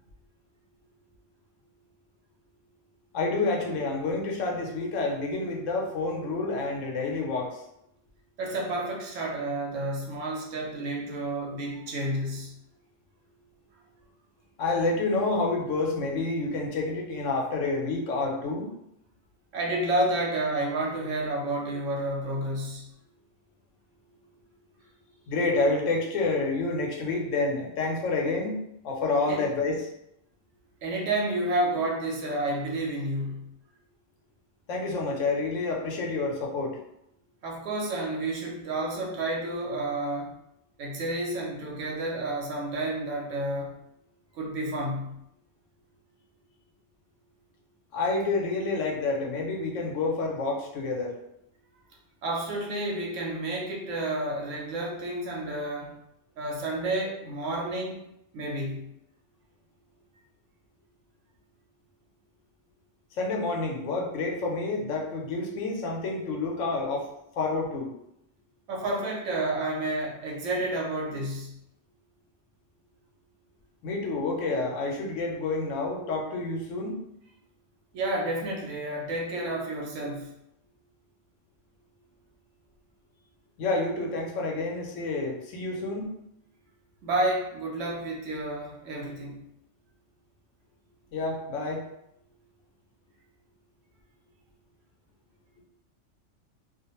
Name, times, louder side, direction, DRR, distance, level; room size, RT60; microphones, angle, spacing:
voice 1, 3.1-7.5 14.6-18.7 25.3-29.8 34.7-36.8 47.9-51.1 63.2-67.1 67.4-67.9 73.8-77.0 83.6-86.1 91.1-91.8, left 3 dB, 90° left, 0 dB, 1.0 m, -28 dB
voice 2, 8.4-12.6 19.5-22.9 29.3-29.4 30.8-33.5 37.4-40.4 40.8-43.7 44.3-45.2 52.2-56.0 56.4-58.0 58.3-58.9 68.7-71.6 77.9-80.3 87.0-89.4, right 1 dB, 85° right, -1 dB, 1.0 m, -30 dB
2.4 x 2.0 x 2.8 m, 0.80 s
omnidirectional pair, 1.3 m